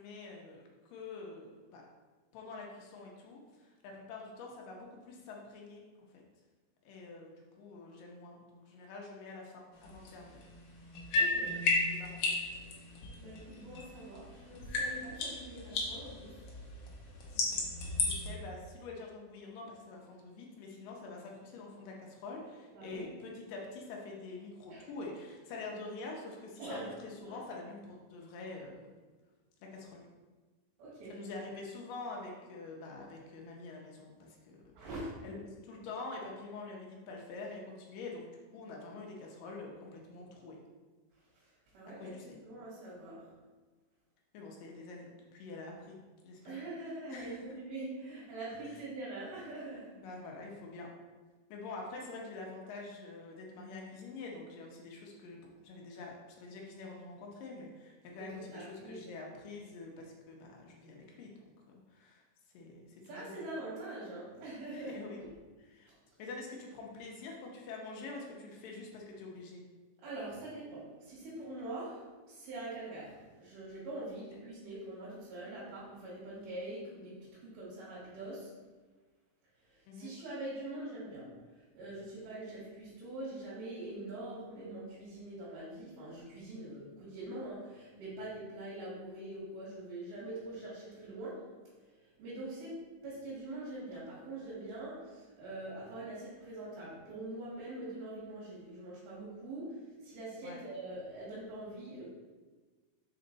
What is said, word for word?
Mais que bah, pendant la cuisson et tout, la plupart du temps, ça va beaucoup plus s'imprégner en fait. Et euh, du coup, euh, j'aime moins. Donc, en général, je mets à la fin, avant de servir. Bah, si l'eau est déjà en train de bouillir, non, parce que ça va fondre vite, mais sinon, ça va s'enfoncer dans le fond de la casserole. Ah, et petit à petit, ça fait des micro-trous. Et ça a l'air de rien, sauf que si ça arrive très souvent, ça allume pour de vrai euh, la casserole. Okay. Ça nous est arrivé souvent avec, euh, bah, avec euh, mamie à la maison, parce qu'elle le faisait tout le temps, et papy moi on lui avait dit de ne pas le faire, et elle continuait, et donc du coup on a vraiment eu des casseroles complètement trouées. Ah ouais, ouais, c'est bon à savoir. Mais bon, c'était des années, depuis elle a appris, j'espère. Depuis, elle a appris cette erreur. Bah voilà, il faut bien. Mais bon, après c'est vrai que j'ai l'avantage euh, d'être mariée à un cuisinier, donc j'ai aussi des choses que j'avais déjà, j'avais déjà cuisiné avant de me rencontrer, mais il y a quand même aussi des choses que j'ai apprises parce que bah, je vis avec lui, donc euh, c'est ça, c'est l'avantage. Hein. Oui. Mais est-ce que tu prends plaisir quand tu fais à manger ou est-ce que tu le fais juste parce que tu es obligé? Alors, ça dépend. Si c'est pour moi, c'est un calvaire. Je n'ai pas envie de cuisiner pour moi toute seule, à part pour faire des pancakes ou des petits trucs comme ça rapidos. Mm-hmm. Si je suis avec du monde, j'aime bien. Euh, je ne suis pas une chef cuistot, j'ai jamais énormément cuisiné dans ma vie. Enfin, je cuisine euh, quotidiennement, hein, mais pas des plats élaborés ou quoi. Je ne vais jamais trop chercher très loin. Mais donc, c'est parce qu'il y a du monde, j'aime bien. Par contre, j'aime bien euh, avoir une assiette présentable. Pour moi-même, me donner envie de manger. Je ne mange pas beaucoup. Si l'assiette, ouais. euh, elle donne pas envie, euh,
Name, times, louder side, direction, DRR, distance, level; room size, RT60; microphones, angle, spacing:
voice 1, 0.0-1.9 2.3-6.2 6.9-7.3 7.6-10.4 11.4-11.6 11.9-12.6 17.3-17.6 18.0-28.7 29.7-30.0 31.1-34.9 35.2-40.6 42.0-42.4 44.3-45.1 45.3-46.0 46.2-46.6 47.1-47.4 50.0-50.9 51.5-61.3 61.7-62.2 62.5-63.3 64.7-65.2 65.6-65.9 66.2-69.6 79.9-80.2 100.4-100.6, left 3 dB, 70° left, -1 dB, 2.3 m, -46 dB
Water drops into a metallic bowl, 9.8-14.3 14.6-18.3, left 3 dB, 90° left, 1.4 m, -34 dB
voice 2, 11.1-11.7 13.2-16.5 22.7-23.1 24.7-24.9 26.6-26.9 27.2-27.4 30.8-31.2 34.8-35.1 41.3-41.5 41.7-43.3 46.4-50.0 58.2-59.2 63.0-65.3 65.9-66.0 70.0-78.5 79.7-81.3 81.7-91.5 92.0-102.0, right 2 dB, 70° right, -10 dB, 3.4 m, -44 dB
6.4 x 4.4 x 3.9 m, 1.3 s
omnidirectional pair, 4.6 m